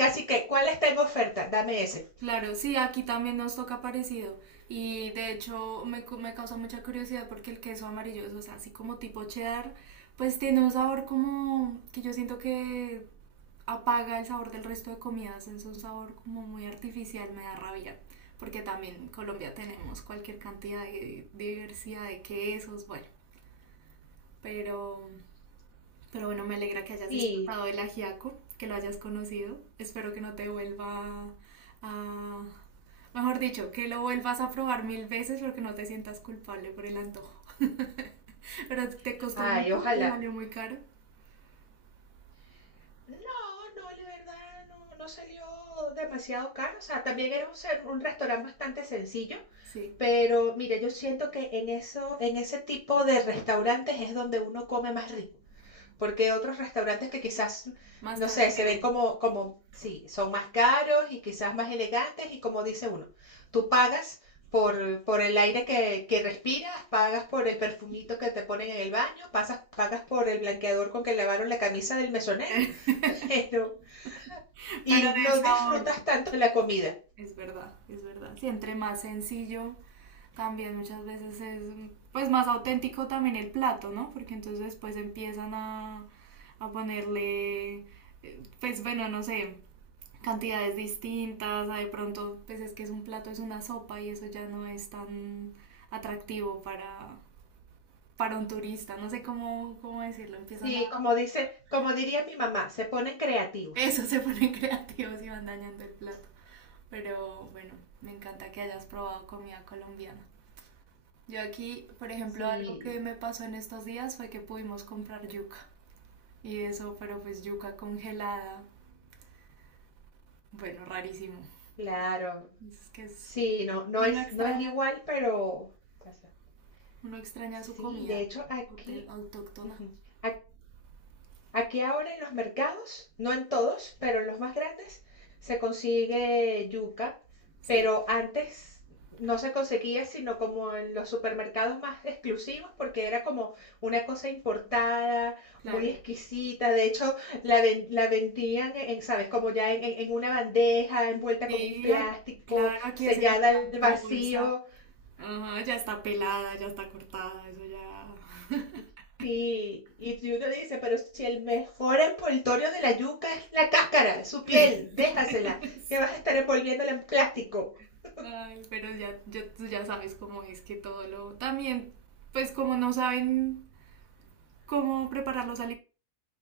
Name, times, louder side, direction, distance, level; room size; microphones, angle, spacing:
voice 1, 0.0-2.0 27.1-27.5 39.4-40.1 43.1-49.7 50.0-55.2 55.6-64.1 64.5-72.6 73.3-74.4 74.9-76.9 100.6-103.8 112.4-112.8 121.8-122.5 123.2-125.7 127.8-129.0 129.8-129.9 130.2-130.3 131.5-135.0 135.4-137.1 137.7-138.7 139.2-152.2 152.5-152.7 153.1-154.6 159.2-165.5 165.9-167.7, left 1 dB, 35° left, 0.6 m, -29 dB
voice 2, 2.2-13.1 13.7-23.1 23.6-23.7 24.4-25.3 26.1-40.9 49.7-50.0 55.8-56.0 58.0-58.8 72.5-73.3 74.0-75.9 77.2-89.6 90.1-97.2 98.2-101.0 103.8-110.7 111.3-115.7 116.4-118.8 119.2-119.7 120.5-121.7 122.6-123.3 124.0-124.8 127.0-128.2 128.7-129.9 137.7-137.9 139.0-139.3 145.6-146.0 151.5-152.1 152.5-154.5 155.2-159.3 161.5-161.6 164.5-164.7 165.0-165.8 168.2-172.0 172.3-174.3 174.7-175.7, right 7 dB, 75° right, 1.1 m, -35 dB
4.9 x 2.6 x 2.3 m
omnidirectional pair, 1.5 m